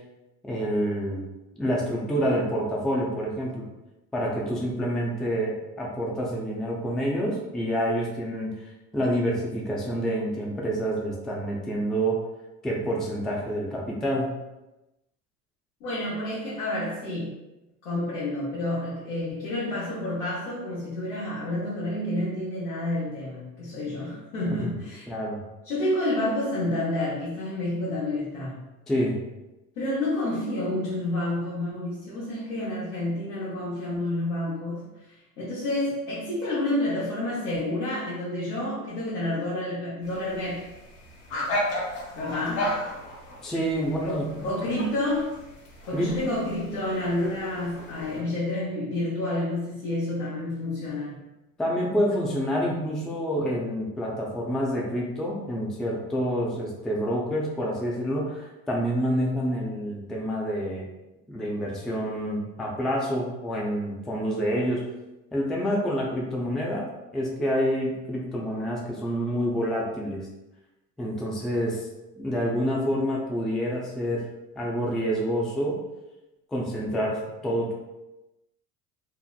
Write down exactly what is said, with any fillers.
el- la estructura del portafolio, por ejemplo, para que tú simplemente aportas el dinero con ellos y ya ellos tienen la diversificación de en qué empresas le están metiendo qué porcentaje del capital. Bueno, por ejemplo, a ver, sí, comprendo, pero eh, quiero el paso por paso como si estuvieras hablando con alguien que no entiende nada del tema, que soy yo. Claro, Yo tengo el Banco Santander, quizás en México también está, sí, pero no confío mucho en los bancos, Mauricio. Vos sabés que en Argentina no confiamos en los bancos. Entonces, ¿existe alguna plataforma segura en donde yo, que tengo que tener dólar, dólar MEP, ¿verdad? sí, O, bueno, o cripto, porque yo cri- tengo cripto en algunas eh, billeteras vi- virtuales, no sé si eso también funciona. también puede funcionar incluso en plataformas de cripto, en ciertos este, brokers, por así decirlo, también manejan el tema de, de inversión a plazo o en fondos de ellos. El tema con la criptomoneda es que hay criptomonedas que son muy volátiles, entonces de alguna forma pudiera ser algo riesgoso concentrar todo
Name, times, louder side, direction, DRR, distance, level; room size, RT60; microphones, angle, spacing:
voice 1, 0.4-1.2 1.6-3.7 4.1-8.6 8.9-12.2 12.6-14.4 24.5-24.7 25.1-25.4 28.9-29.2 43.4-44.3 45.9-46.1 51.6-60.9 61.3-64.8 65.3-70.3 71.0-71.9 72.2-74.3 74.6-75.8 76.5-77.7, equal, ahead, -3 dB, 0.3 m, -27 dB
voice 2, 15.8-17.4 17.8-25.1 25.7-28.7 29.8-40.7 42.2-42.8 44.0-45.3 45.9-51.2, left 1 dB, 90° left, -8 dB, 0.8 m, -29 dB
sound 1, 40.0-48.2, left 1 dB, 70° left, 0.9 m, -35 dB
2.8 x 2.0 x 2.3 m, 0.98 s
hypercardioid pair, 75°, 43 cm